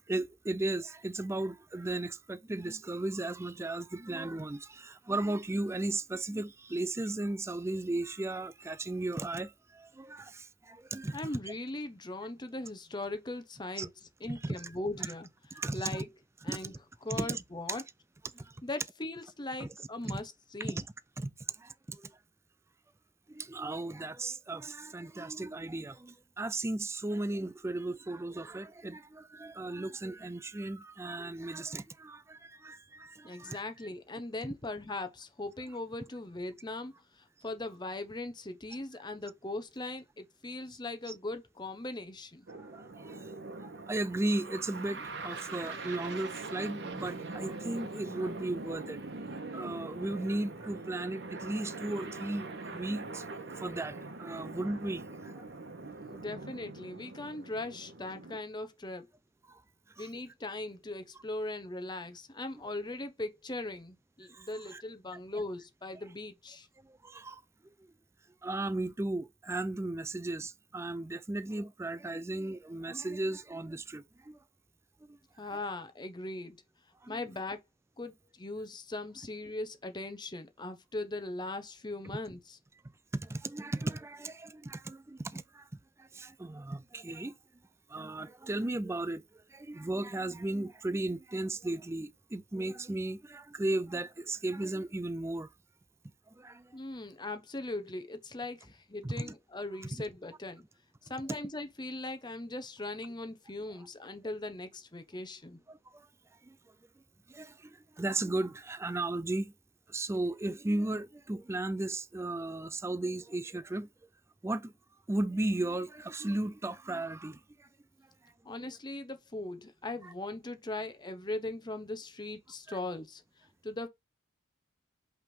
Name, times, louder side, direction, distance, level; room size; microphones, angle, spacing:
voice 1, 0.1-11.2 13.8-13.9 14.3-14.7 15.5-16.0 16.5-16.7 17.1-17.4 17.7-17.8 18.3-18.5 19.6-19.7 20.0-20.2 20.6-20.8 21.2-21.3 21.6-22.1 23.3-33.6 41.1-41.2 42.5-43.4 43.6-49.1 49.5-55.4 56.1-56.2 59.5-59.6 60.0-60.1 64.3-64.8 67.0-67.4 68.4-74.4 75.1-75.2 77.0-77.2 83.1-85.7 86.0-87.3 87.9-89.2 89.5-95.5 96.4-96.7 99.0-99.3 105.7-105.8 107.3-109.5 109.9-113.9 114.4-114.7 115.1-117.7 122.7-122.8, right 2 dB, 15° right, 0.4 m, -36 dB
voice 2, 11.1-13.9 14.2-15.3 15.7-16.1 16.4-16.7 17.0-17.8 18.6-20.8 33.2-42.5 56.1-59.1 60.0-66.7 75.4-76.6 77.1-77.6 78.0-82.6 96.7-100.6 101.1-105.6 118.4-123.2 123.6-123.9, left 2 dB, 20° left, 0.8 m, -39 dB
sound 1, 42.5-58.4, right 3 dB, 60° right, 1.2 m, -43 dB
5.6 x 3.5 x 5.4 m
head